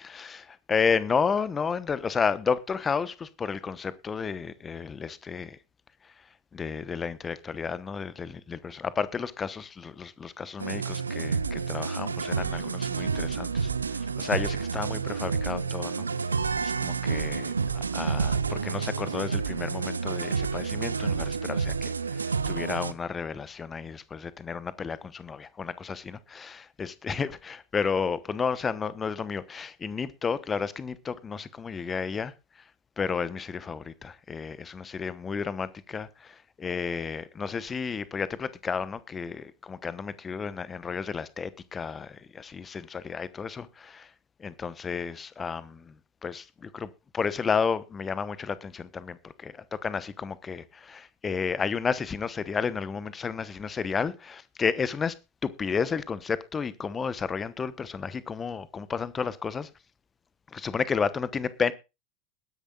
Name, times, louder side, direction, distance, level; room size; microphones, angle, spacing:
voice 1, 0.1-5.6 6.5-16.1 16.6-32.3 33.0-44.1 44.4-45.9 46.2-49.5 49.8-55.1 55.4-59.7 60.5-61.7, left 5 dB, 20° left, 1.0 m, -32 dB
sound 1, 10.6-22.9, right 5 dB, 80° right, 0.7 m, -29 dB
21.0 x 10.0 x 2.4 m
figure-of-eight pair, 80°, 0 cm